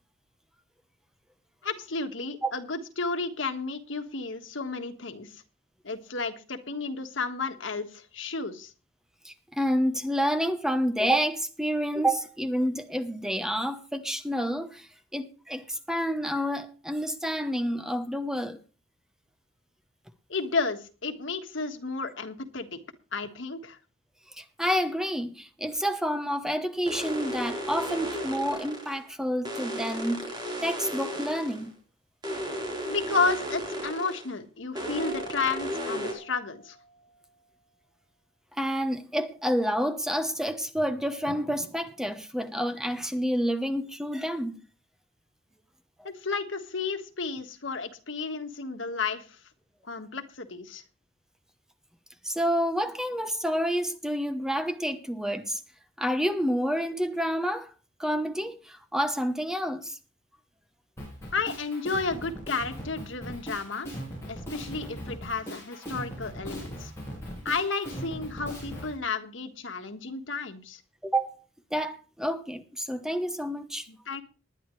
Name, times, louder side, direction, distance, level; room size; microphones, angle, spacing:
voice 1, 1.6-5.3 5.8-8.7 20.3-22.8 23.1-23.8 32.8-36.8 46.0-49.2 49.8-50.8 61.3-63.9 64.3-66.9 67.4-70.8 73.9-74.2, left 4 dB, 90° left, 1.6 m, -32 dB
voice 2, 9.2-18.6 24.4-30.3 30.6-31.7 38.6-44.6 52.2-55.6 56.0-57.7 58.0-60.0 71.0-71.4 71.7-73.9, equal, 5° right, 0.9 m, -29 dB
sound 1, 26.9-29.0 29.4-31.7 32.2-34.3 34.7-36.1, equal, 25° right, 4.1 m, -34 dB
Mallet percussion, 35.0-37.5, right 2 dB, 60° right, 1.7 m, -48 dB
Drum kit, 61.0-68.9, equal, 15° left, 8.0 m, -39 dB
20.0 x 10.0 x 3.2 m
head